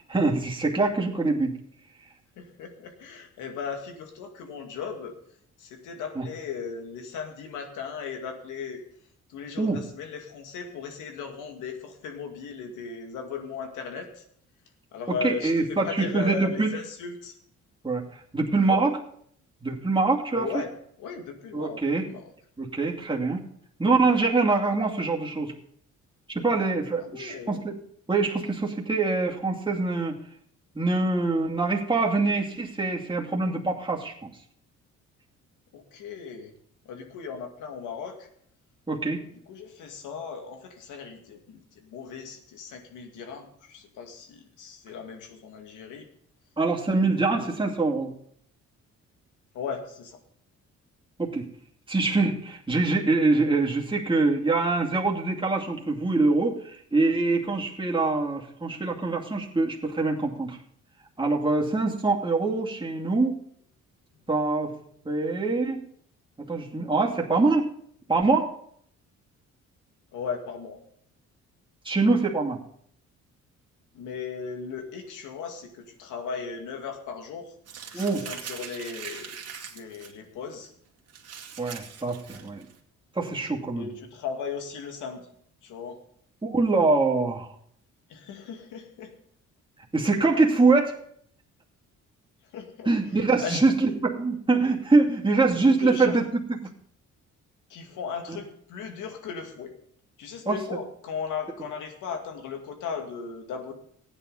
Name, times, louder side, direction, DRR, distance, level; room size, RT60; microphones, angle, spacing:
voice 1, 0.0-1.5 6.1-6.2 9.6-9.8 15.2-16.7 17.8-18.9 19.6-20.5 21.5-22.1 22.6-23.4 23.8-25.5 26.3-27.7 28.1-30.2 30.7-34.3 38.9-39.2 46.6-48.1 51.2-51.5 51.9-60.6 61.2-63.4 64.3-64.7 65.0-65.8 66.4-67.7 68.1-68.5 71.8-72.6 77.9-78.2 81.6-82.6 83.1-83.9 86.4-87.5 89.9-91.0 92.9-96.2 96.6-96.7 100.5-100.6, right 3 dB, 15° right, -2 dB, 2.5 m, -24 dB
voice 2, 2.4-5.2 5.6-8.8 9.3-14.2 14.9-17.4 18.7-18.9 20.3-20.7 21.0-22.3 27.0-27.6 35.7-36.5 36.9-38.3 39.3-46.1 47.3-47.5 49.5-50.2 70.1-70.8 73.9-77.5 77.9-79.4 79.7-80.7 83.8-85.3 85.6-86.0 88.1-89.1 92.5-93.6 95.5-96.2 97.7-99.7 100.2-103.7, left 6 dB, 90° left, 4 dB, 2.3 m, -37 dB
Crumpling crinkling, 77.7-80.1 80.5-80.7 81.1-82.8, right 7 dB, 55° right, 2.2 m, -41 dB
15.0 x 9.9 x 4.1 m, 0.65 s
cardioid pair, 90°, 30 cm